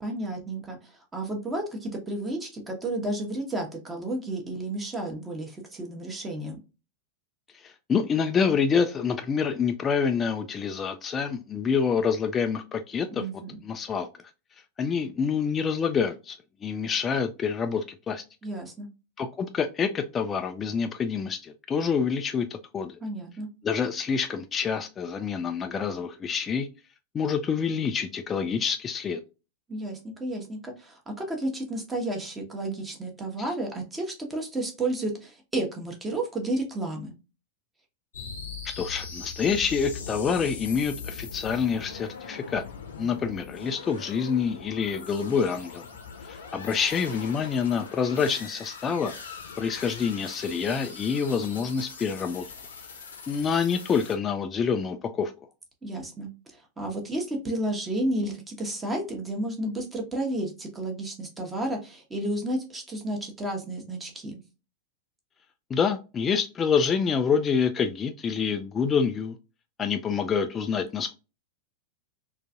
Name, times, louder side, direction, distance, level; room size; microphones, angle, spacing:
voice 1, 0.0-6.6 13.1-13.6 18.4-18.9 23.0-23.5 29.7-37.1 55.8-64.4, right 1 dB, 15° right, 1.1 m, -32 dB
voice 2, 7.5-13.2 13.6-14.1 14.8-18.2 19.2-23.0 23.6-26.7 27.1-29.2 33.4-33.5 38.6-42.6 43.0-45.9 46.2-49.1 49.6-52.4 53.3-55.3 65.7-69.4 69.8-71.1, left 6 dB, 20° left, 0.3 m, -27 dB
sound 1, 38.1-54.1, left 5 dB, 70° left, 0.8 m, -41 dB
3.7 x 2.5 x 2.4 m
figure-of-eight pair, 90°, 0 cm